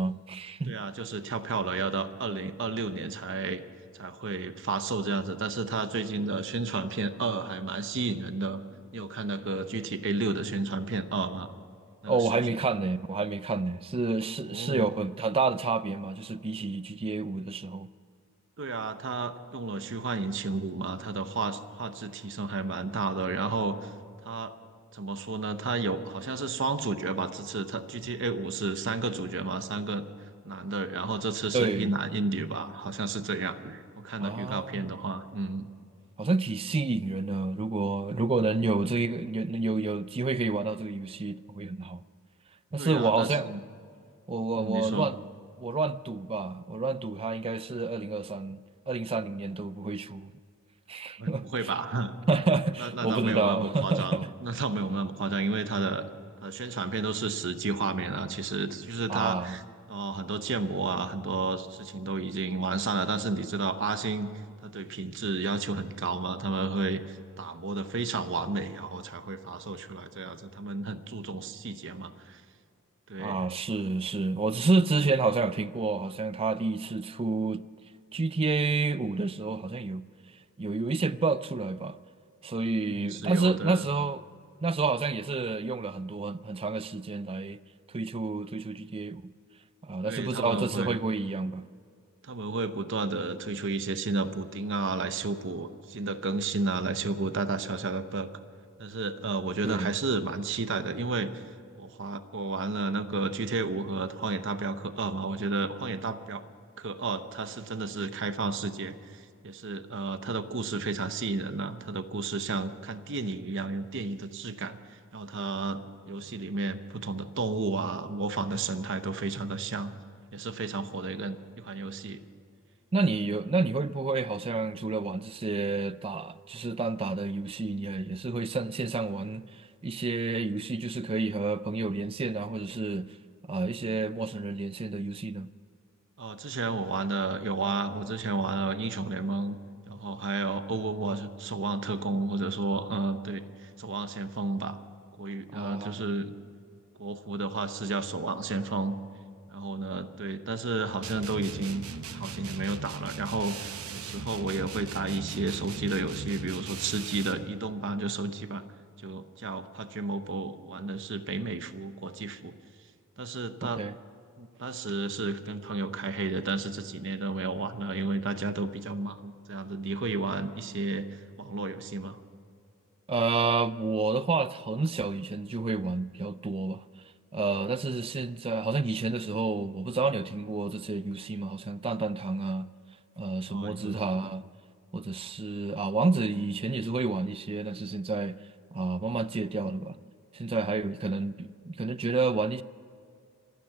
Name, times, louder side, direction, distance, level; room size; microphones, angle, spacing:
voice 1, 0.0-0.8 12.1-17.9 31.5-31.9 34.2-34.9 36.2-42.0 42.7-43.5 44.3-45.2 45.6-48.6 48.9-50.3 50.9-51.7 52.3-54.3 59.1-59.6 73.2-77.6 78.1-80.1 80.6-82.0 82.4-84.3 84.6-87.6 87.9-89.3 89.8-91.7 99.6-99.9 122.9-133.1 133.5-135.5 145.5-146.0 163.6-164.0 173.1-176.8 177.3-182.7 183.2-184.5 184.9-188.4 188.7-190.0 190.3-192.6, right 3 dB, 25° right, 0.4 m, -29 dB
voice 2, 0.7-3.6 3.9-8.6 8.9-11.5 12.0-12.3 14.4-14.9 18.6-23.9 24.2-24.5 24.9-30.1 30.4-35.7 42.8-43.6 44.6-45.1 51.2-52.1 52.8-56.0 56.4-59.6 59.9-64.3 64.6-72.4 73.1-73.5 82.9-83.8 90.0-91.0 92.2-98.3 98.8-101.4 101.8-106.4 106.8-119.9 120.3-122.2 136.2-139.6 139.9-144.8 145.2-146.3 147.0-149.0 149.5-151.8 152.1-158.6 159.0-162.5 163.2-163.8 164.4-172.2 183.5-184.0, right 3 dB, 60° right, 0.8 m, -32 dB
sound 1, 151.0-157.5, right 5 dB, 90° right, 1.0 m, -39 dB
26.0 x 9.4 x 5.8 m
head